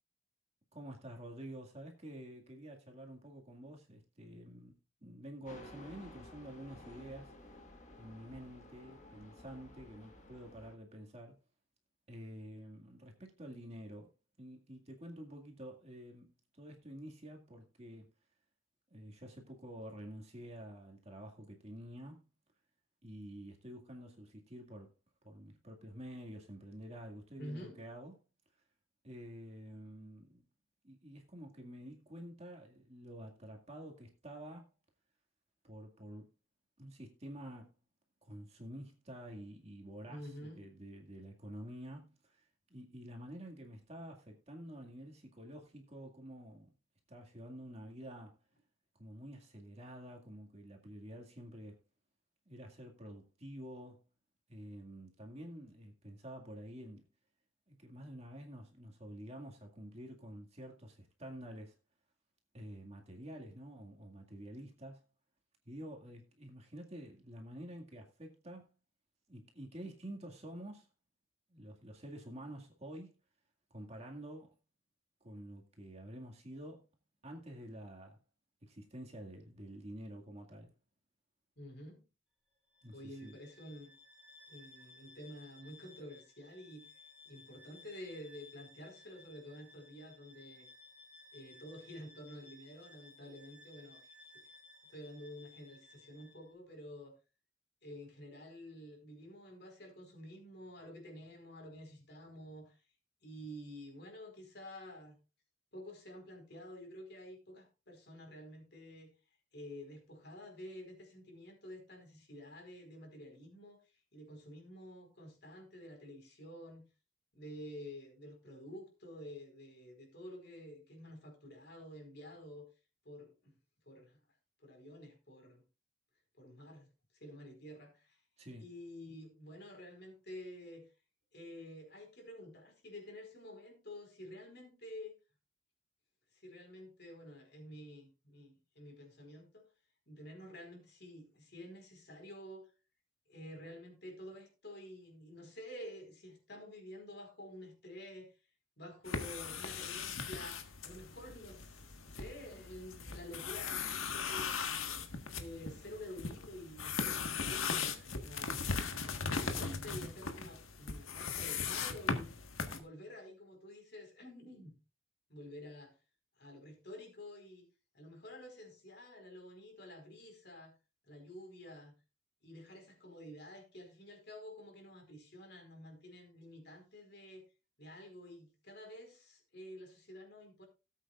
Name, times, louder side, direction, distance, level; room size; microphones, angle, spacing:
voice 1, 0.7-7.3 8.0-11.4 12.1-14.1 14.4-18.1 18.9-22.3 23.0-24.9 25.2-28.2 29.0-30.4 30.8-34.7 35.6-36.3 36.8-37.7 38.2-46.7 47.1-48.4 49.0-51.8 52.5-54.0 54.5-57.1 57.7-61.8 62.5-65.0 65.7-68.7 69.3-70.9 71.5-73.1 73.7-74.6 75.2-76.9 77.2-78.2 78.6-80.7 82.8-83.3 128.4-128.7, equal, 30° right, 2.1 m, -49 dB
sound 1, 5.5-10.7, left 1 dB, 35° left, 1.7 m, -54 dB
voice 2, 27.4-27.8 40.1-40.6 81.6-82.0 82.9-83.9 84.5-86.9 87.3-90.7 91.3-94.0 94.9-97.1 97.8-102.7 103.2-105.2 105.7-109.1 109.5-113.8 114.1-116.9 117.3-122.7 123.0-123.5 123.9-124.2 124.6-125.6 126.4-126.9 127.2-128.2 128.6-130.8 131.3-135.1 136.4-139.7 140.1-142.7 143.3-148.3 148.8-154.6 155.3-162.3 162.7-164.8 165.3-165.9 166.4-167.6 167.9-170.7 171.0-171.9 172.4-177.4 177.8-180.7, left 1 dB, 55° left, 4.6 m, -50 dB
Bowed string instrument, 82.7-96.5, left 3 dB, 5° right, 3.6 m, -59 dB
sound 2, 149.1-162.8, left 5 dB, 85° left, 1.6 m, -39 dB
18.0 x 8.4 x 2.5 m
head